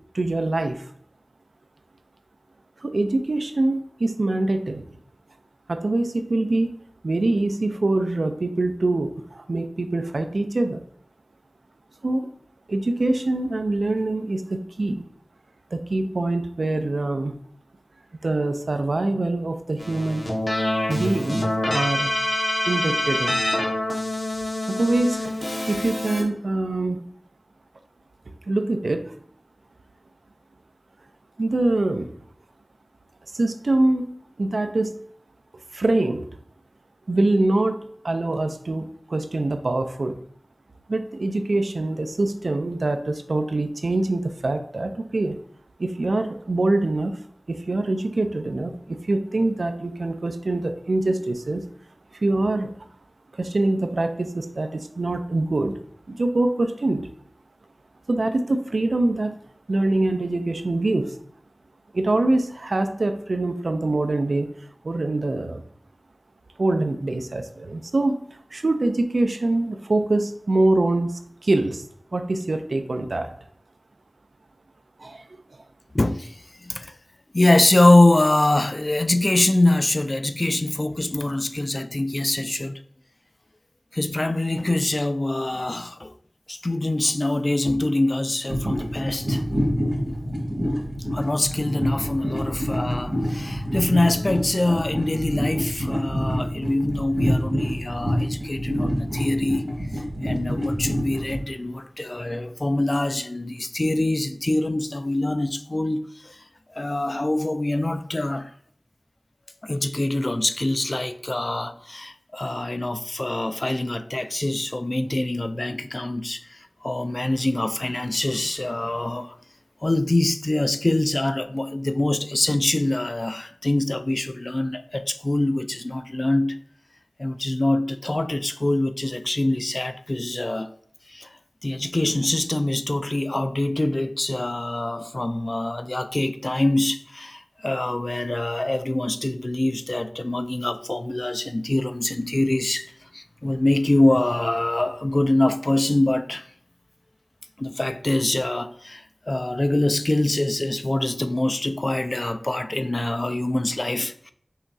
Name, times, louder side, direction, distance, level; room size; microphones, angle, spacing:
voice 1, 0.1-0.9 2.8-4.9 5.7-6.7 7.0-10.8 12.0-12.3 12.7-15.0 15.7-17.3 18.2-20.3 20.9-21.4 21.7-22.1 22.7-23.4 24.7-27.0 28.5-29.1 31.4-32.1 33.3-34.0 34.4-34.9 35.7-36.2 37.1-37.8 38.0-40.1 40.9-45.4 45.8-47.2 47.5-51.6 52.1-52.7 53.3-55.7 56.1-57.1 58.1-59.4 59.7-61.2 61.9-64.5 64.8-65.6 66.6-68.2 68.5-71.8 72.1-73.3 75.0-75.2, right 2 dB, 90° right, 0.4 m, -24 dB
Keyboard (musical), 19.8-26.2, left 1 dB, 65° left, 0.9 m, -26 dB
voice 2, 75.9-76.9 77.3-82.8 83.9-86.1 86.5-89.4 91.1-99.7 99.9-106.4 106.7-108.5 109.6-119.3 119.8-126.6 127.2-130.7 131.1-131.3 131.6-146.5 147.6-154.3, left 1 dB, 45° left, 0.3 m, -24 dB
sound 1, 88.5-101.4, equal, 65° right, 1.3 m, -26 dB
5.6 x 3.0 x 2.6 m
wide cardioid pair, 45°, 0 cm